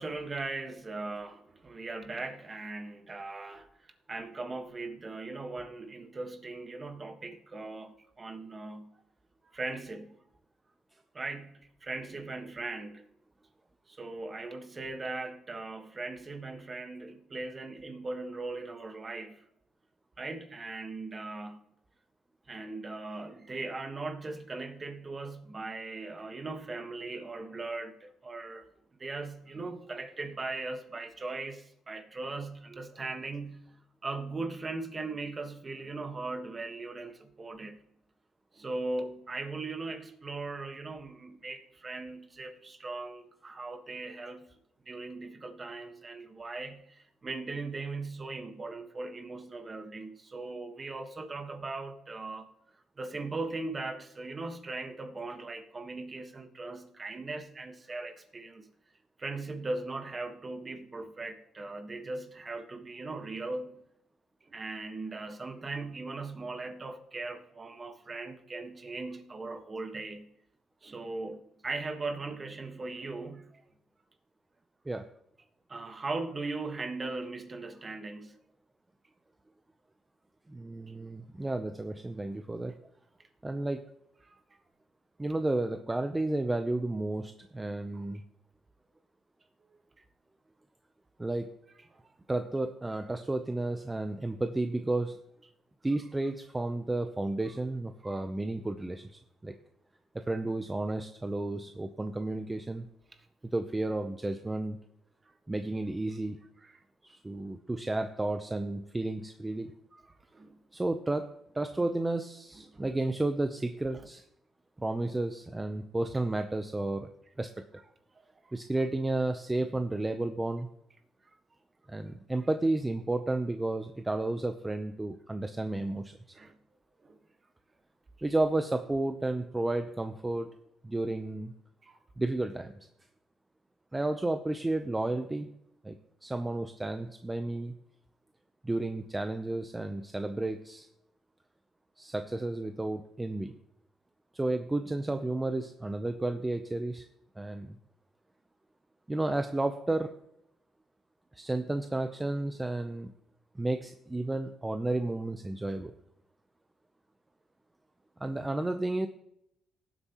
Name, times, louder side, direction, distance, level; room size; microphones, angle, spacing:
voice 1, 0.0-8.9 9.5-10.1 11.1-13.0 13.9-19.4 20.2-21.6 22.5-28.7 29.0-33.8 34.0-37.8 38.5-44.5 44.8-52.5 53.0-58.7 59.2-63.8 64.4-70.3 70.8-73.6 75.7-78.4 84.2-84.3 87.9-88.1 91.9-92.0 98.0-98.3 106.6-106.8 109.9-110.6 112.5-112.8 113.9-114.1 126.3-126.6 127.0-127.2 131.8-132.0, right 3 dB, 30° right, 1.5 m, -39 dB
voice 2, 80.5-82.8 83.4-83.8 85.2-88.2 91.2-91.5 92.3-95.2 95.8-99.5 100.1-102.9 103.5-104.8 105.5-106.4 107.0-109.7 110.7-111.3 111.5-114.2 114.8-117.1 117.4-117.5 118.5-120.7 121.9-126.2 128.2-130.5 130.8-131.5 132.2-132.7 133.9-135.5 135.8-135.9 136.2-137.7 138.6-140.9 142.0-143.5 144.3-147.1 147.4-147.8 149.1-150.1 151.3-153.1 153.5-155.9 158.2-159.1, right 2 dB, 15° right, 0.7 m, -32 dB
18.0 x 8.0 x 3.1 m
cardioid pair, 90°, 0 cm